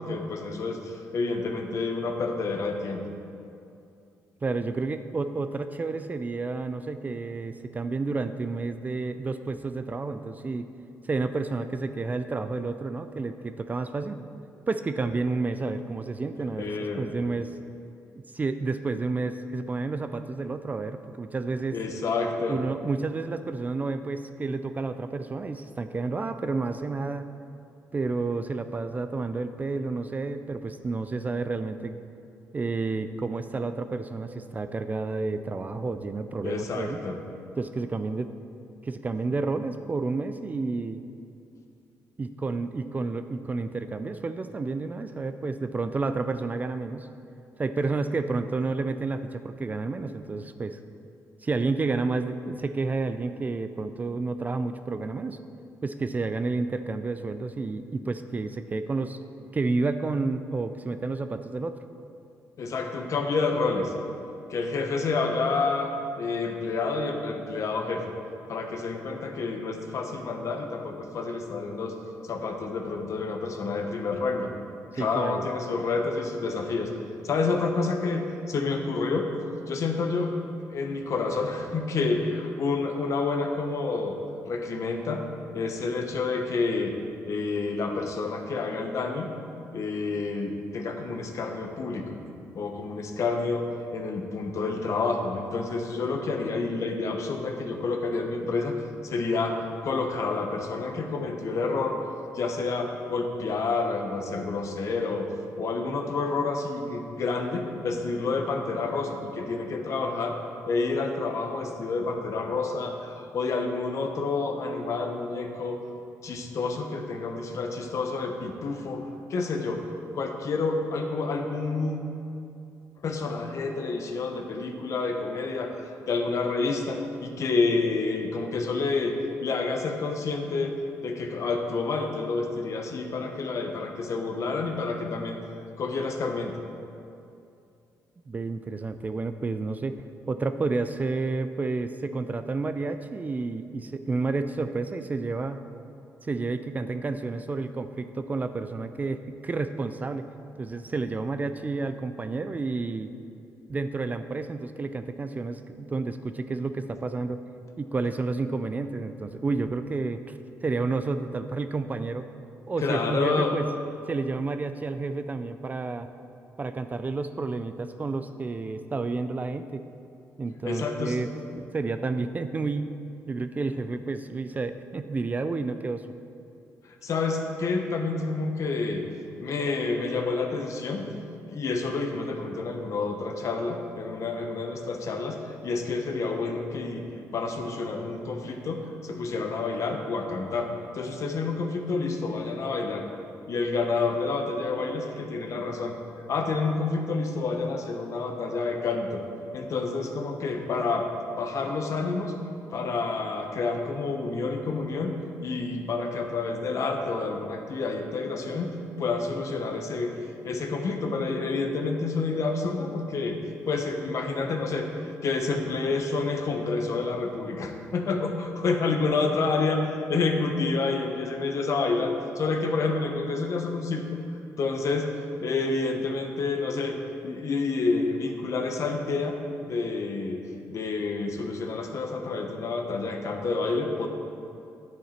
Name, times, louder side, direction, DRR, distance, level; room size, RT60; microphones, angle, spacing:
voice 1, 0.0-3.0 16.6-17.1 21.7-22.6 36.4-37.2 62.6-63.9 64.5-68.1 68.5-71.9 72.2-74.5 74.9-76.9 77.2-79.3 79.7-80.3 80.7-84.2 84.5-85.2 85.5-86.9 87.3-89.3 89.7-92.2 92.5-93.6 93.9-102.0 102.3-105.3 105.6-110.4 110.7-115.8 116.2-122.1 123.0-129.1 129.4-130.7 131.0-135.4 135.8-136.6 162.8-163.5 170.6-171.2 177.0-179.0 179.4-181.1 181.5-187.0 187.3-193.0 193.5-199.2 199.5-201.1 201.3-202.3 202.7-205.1 205.4-210.1 210.4-213.4 213.7-224.2 224.6-225.1 225.4-227.0 227.2-230.4 230.7-234.1, left 3 dB, 55° left, 4 dB, 1.0 m, -29 dB
voice 2, 4.4-10.7 11.1-14.2 14.7-16.7 17.0-17.5 18.2-21.8 22.5-27.3 27.9-32.0 32.5-37.0 37.6-38.3 38.8-41.0 42.2-47.1 47.6-50.8 51.4-55.4 55.8-59.2 59.5-61.8 75.0-75.4 138.3-145.6 146.3-150.2 150.6-153.1 153.7-157.4 157.8-162.3 162.7-163.7 164.1-166.1 166.6-169.8 170.4-172.9 173.3-176.1, right 3 dB, 30° right, 10 dB, 0.4 m, -30 dB
9.6 x 7.6 x 4.4 m, 2.6 s
cardioid pair, 100°, 6 cm